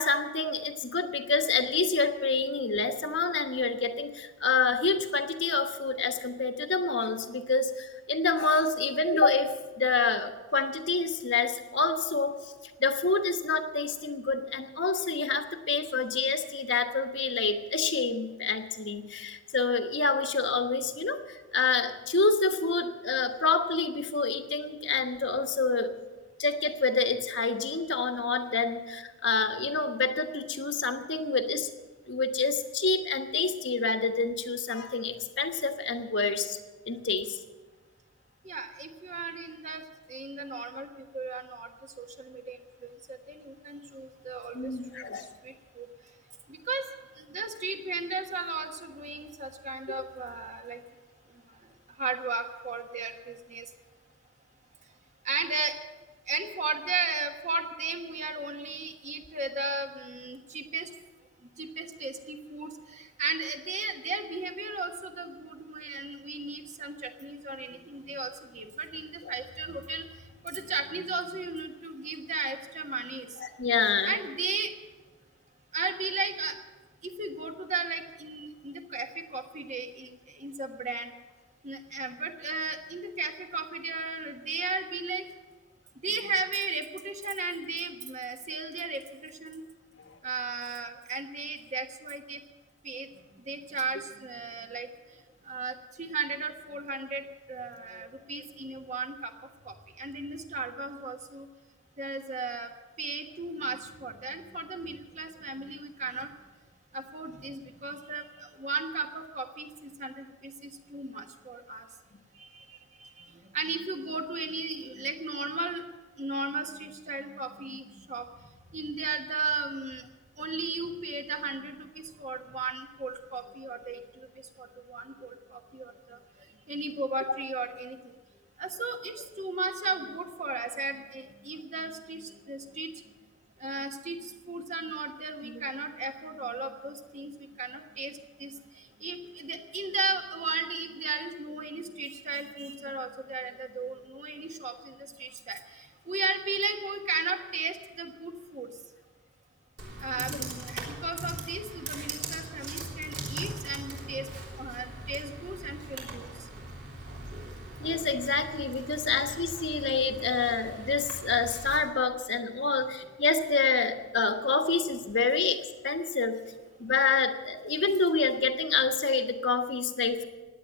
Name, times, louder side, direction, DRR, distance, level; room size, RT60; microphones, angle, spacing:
voice 1, 0.0-12.5 12.8-25.9 26.4-31.7 32.1-36.6 36.9-37.4 44.5-45.3 73.4-74.1 150.3-150.5 157.8-166.4 166.8-170.3, left 4 dB, 70° left, 7 dB, 1.2 m, -27 dB
voice 2, 38.4-39.8 40.1-41.7 42.0-45.0 45.4-45.9 46.5-46.8 47.2-50.8 52.0-53.7 55.2-55.8 56.3-60.9 61.6-70.1 70.4-73.3 74.0-74.7 75.7-76.6 77.0-81.1 81.6-85.2 86.0-89.6 90.2-92.4 92.8-93.1 93.5-94.9 95.4-97.2 97.5-99.3 99.6-101.5 102.0-102.7 103.0-106.3 106.9-111.9 112.4-112.6 113.0-115.8 116.2-118.3 118.7-120.1 120.4-121.9 122.2-124.3 124.6-126.2 126.7-128.1 128.6-132.9 133.6-148.7 150.0-156.3 160.3-160.6, right 3 dB, 40° right, 5 dB, 1.3 m, -35 dB
Computer keyboard, 149.8-161.8, right 2 dB, 60° right, 3.4 m, -40 dB
16.0 x 10.5 x 7.5 m, 1.3 s
head